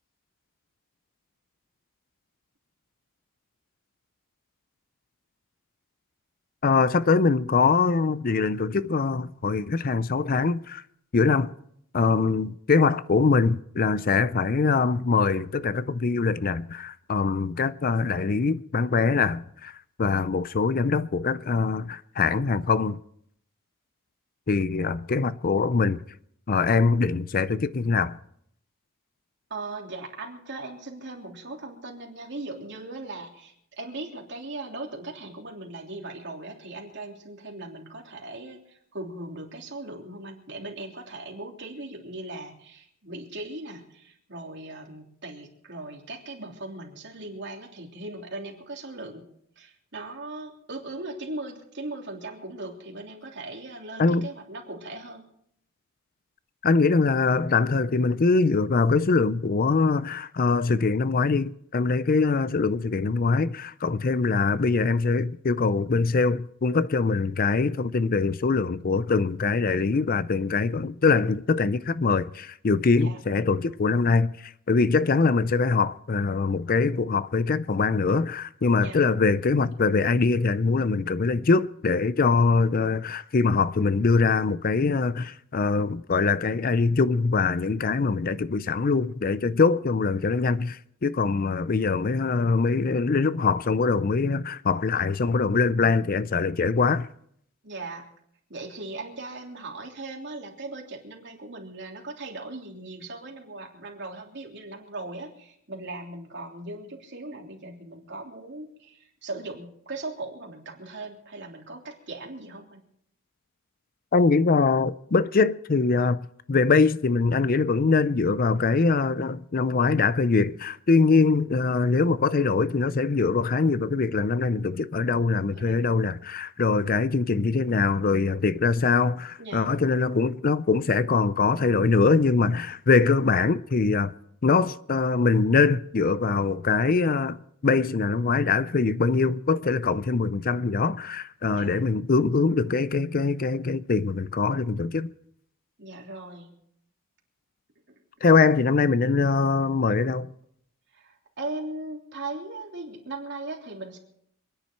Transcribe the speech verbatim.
Ờ, Sắp tới mình có dự định tổ chức ờ, hội khách hàng sáu tháng giữa năm. Ờ, Kế hoạch của mình là sẽ phải ờ, mời tất cả các công ty du lịch nè, ờ, các ờ, đại lý bán vé nè, và một số giám đốc của các ờ, hãng hàng không. Thì ờ, kế hoạch của mình, ờ, em định sẽ tổ chức như thế nào? Ờ, dạ anh cho em xin thêm một số thông tin em nha, ví dụ như á là em biết là cái ờ, đối tượng khách hàng của bên mình là như vậy rồi á, thì anh cho em xin thêm là mình có thể hườm hườm được cái số lượng không anh, để bên em có thể bố trí ví dụ như là vị trí nè, rồi ờm, tiệc, rồi các cái performance á, liên quan á, thì thì khi mà bên em có cái số lượng nó ướm ướm là chín mươi chín mươi phần trăm cũng được, thì bên em có thể ờ, lên cái kế anh hoạch nó cụ thể hơn. anh nghĩ rằng là tạm thời thì mình cứ dựa vào cái số lượng của ờ, sự kiện năm ngoái đi. Em lấy cái ờ, số lượng của sự kiện năm ngoái, cộng thêm là bây giờ em sẽ yêu cầu bên sale cung cấp cho mình cái thông tin về số lượng của từng cái đại lý và từng cái, tức là tất cả những khách mời dự kiến Dạ. sẽ tổ chức của năm nay. Bởi vì chắc chắn là mình sẽ phải họp ờ, một cái cuộc họp với các phòng ban nữa. Nhưng mà tức Dạ. là về kế hoạch và về idea thì anh muốn là mình cần phải lên trước để cho ờ, khi mà họp thì mình đưa ra một cái ờ, ờ, gọi là cái i đê chung và những cái mà mình đã chuẩn bị sẵn luôn để cho chốt cho một lần cho nó nhanh. Chứ còn mà bây giờ mới ờ, mới đến lúc họp xong bắt đầu mới họp lại xong bắt đầu mới lên plan thì anh sợ là trễ quá. Dạ, vậy thì anh cho em hỏi thêm á, là cái budget năm nay của mình là nó có thay đổi gì nhiều so với năm qua năm rồi không? Ví dụ như là năm rồi á, mình làm mình còn dư chút xíu nè, bây giờ thì mình có muốn sử dụng cái số cũ rồi mình cộng thêm, hay là mình có cắt giảm gì không anh? Anh nghĩ là budget thì ờ, về base thì mình anh nghĩ là vẫn nên dựa vào cái ờ, năm ngoái đã phê duyệt. Tuy nhiên ờ, nếu mà có thay đổi thì nó sẽ dựa vào khá nhiều vào cái việc là năm nay mình tổ chức ở đâu nè, mình thuê ở đâu nè, rồi cái chương trình như thế nào, rồi ờ, tiệc ra sao. Dạ. Đó, cho nên nó cũng nó cũng sẽ còn có thay đổi nữa. Nhưng mà về cơ bản thì ờ, nó ờ, mình nên dựa vào cái ờ, base là năm ngoái đã phê duyệt bao nhiêu, có thể là cộng thêm mười phần trăm gì đó, ờ, để Dạ. mình ướm ướm được cái cái cái cái cái tiền mà mình có để mình tổ chức. Dạ rồi. Theo em thì năm nay mình nên ờ, mời ở đâu? Em thấy á, ví dụ năm nay á, thì mình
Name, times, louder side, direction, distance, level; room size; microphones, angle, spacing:
voice 1, 6.6-10.8 11.1-11.5 11.9-23.0 24.5-26.0 26.5-28.2 54.0-54.3 56.6-97.1 114.1-134.1 134.4-145.1 148.2-150.3, left 4 dB, 45° left, 0.5 m, -23 dB
voice 2, 29.5-49.2 49.6-55.3 72.9-73.2 78.8-79.0 97.6-98.0 98.5-112.8 125.5-125.8 129.4-129.7 141.5-141.7 145.8-146.5 150.9-154.0, right 2 dB, 55° right, 3.3 m, -38 dB
26.5 x 10.5 x 4.5 m
head